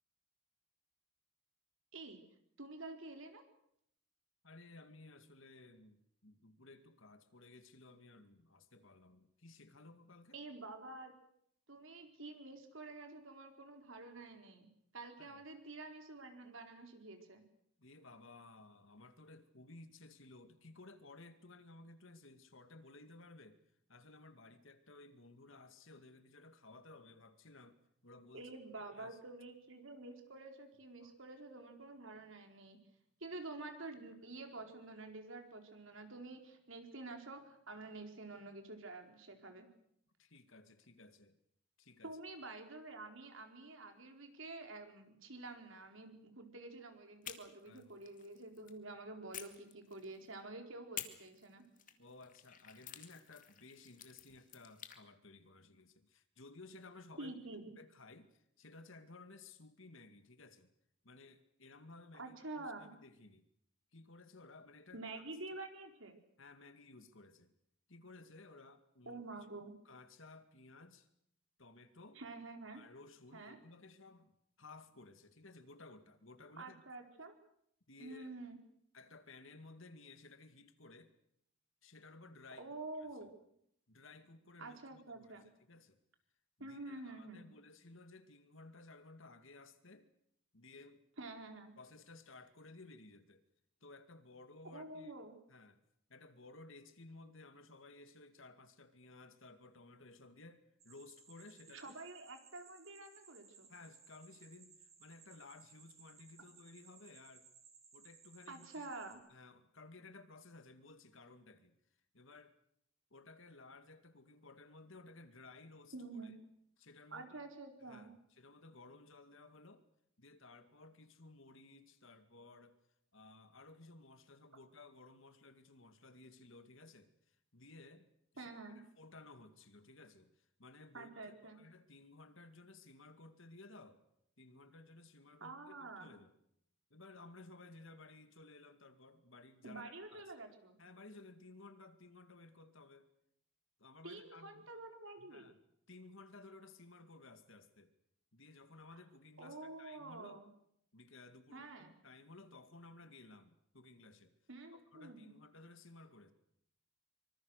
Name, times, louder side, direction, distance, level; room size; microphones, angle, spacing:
voice 1, 2.6-3.4 10.3-11.1 11.7-14.7 14.9-17.4 28.3-32.8 33.2-39.7 42.0-51.6 57.2-57.7 62.1-62.9 64.9-66.2 69.0-69.7 72.1-72.8 73.3-73.6 76.6-77.3 78.0-78.6 82.6-83.3 84.6-85.5 86.6-87.5 91.2-91.7 94.7-95.4 101.7-103.7 108.5-109.2 115.9-116.3 117.1-118.1 128.4-128.8 130.9-131.6 135.4-136.1 139.6-140.8 144.0-145.4 149.4-150.5 151.5-151.9 154.5-155.3, right 2 dB, 70° right, 4.4 m, -49 dB
voice 2, 4.4-10.4 15.2-15.4 17.8-23.6 23.9-28.5 28.9-29.2 31.0-31.1 40.2-41.4 41.8-42.2 47.7-47.9 52.0-57.3 57.8-60.7 61.0-63.5 63.9-65.2 66.4-67.5 67.9-69.5 69.8-71.1 71.6-72.2 72.7-76.8 77.9-78.4 78.9-81.1 81.8-82.7 83.0-83.1 83.9-86.0 86.6-90.1 90.5-91.0 91.8-93.4 93.8-95.1 95.5-95.8 96.1-102.0 103.7-107.5 107.9-108.9 109.3-111.7 112.1-112.6 113.1-116.3 116.8-117.3 117.9-119.9 120.2-122.8 123.1-128.1 128.3-134.0 134.4-136.3 136.9-140.3 140.8-143.1 143.8-144.7 145.2-145.6 145.9-147.9 148.3-150.4 150.9-154.3 154.7-156.3, left 3 dB, 70° left, 2.3 m, -57 dB
sound 1, 47.2-48.8 49.3-50.3 50.9-55.0, left 10 dB, 40° left, 2.2 m, -51 dB
Cricket Buzzing At Night, 100.8-109.1, right 6 dB, 30° right, 6.1 m, -62 dB
25.0 x 25.0 x 6.6 m
head